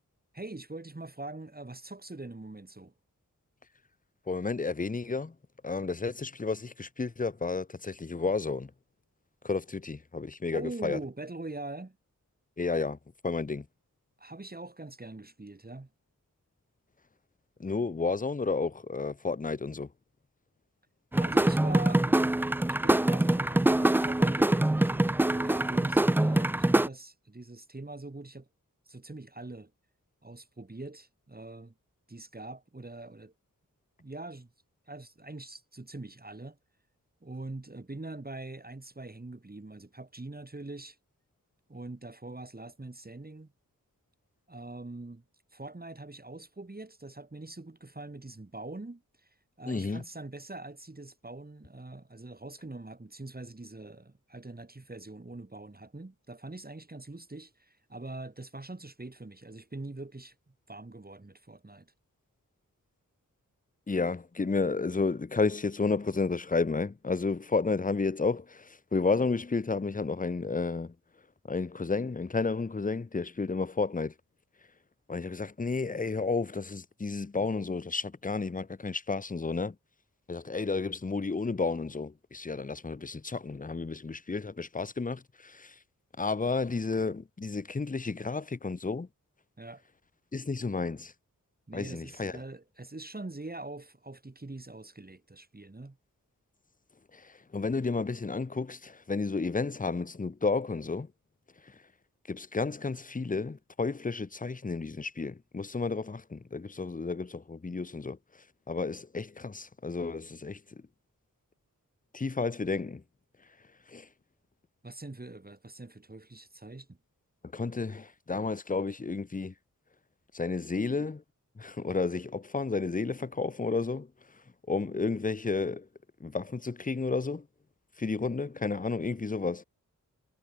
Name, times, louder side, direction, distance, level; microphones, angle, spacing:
voice 1, 0.3-2.9 10.5-12.0 14.2-15.9 21.1-28.5 28.9-29.7 30.2-31.7 32.1-33.3 34.0-34.5 34.9-36.6 37.2-41.0 41.7-43.5 44.5-45.2 45.5-49.3 49.6-60.3 60.7-61.9 89.6-89.8 91.7-96.0 114.8-117.0, right 2 dB, 25° right, 3.1 m, -43 dB
voice 2, 4.3-5.3 5.6-8.7 9.4-11.0 12.6-13.0 13.2-13.7 17.6-19.9 49.7-50.0 63.9-70.9 71.5-74.1 75.1-79.8 80.3-85.8 86.2-89.1 90.3-91.1 91.7-92.4 97.1-101.1 101.6-101.8 102.3-110.8 112.1-113.0 113.9-114.1 117.5-119.5 120.3-121.2 121.6-124.4 124.7-125.9 126.2-127.5 128.0-129.6, left 4 dB, 25° left, 0.7 m, -32 dB
sound 1, 21.1-26.9, right 1 dB, 5° right, 0.3 m, -24 dB
wide cardioid pair, 90°, 34 cm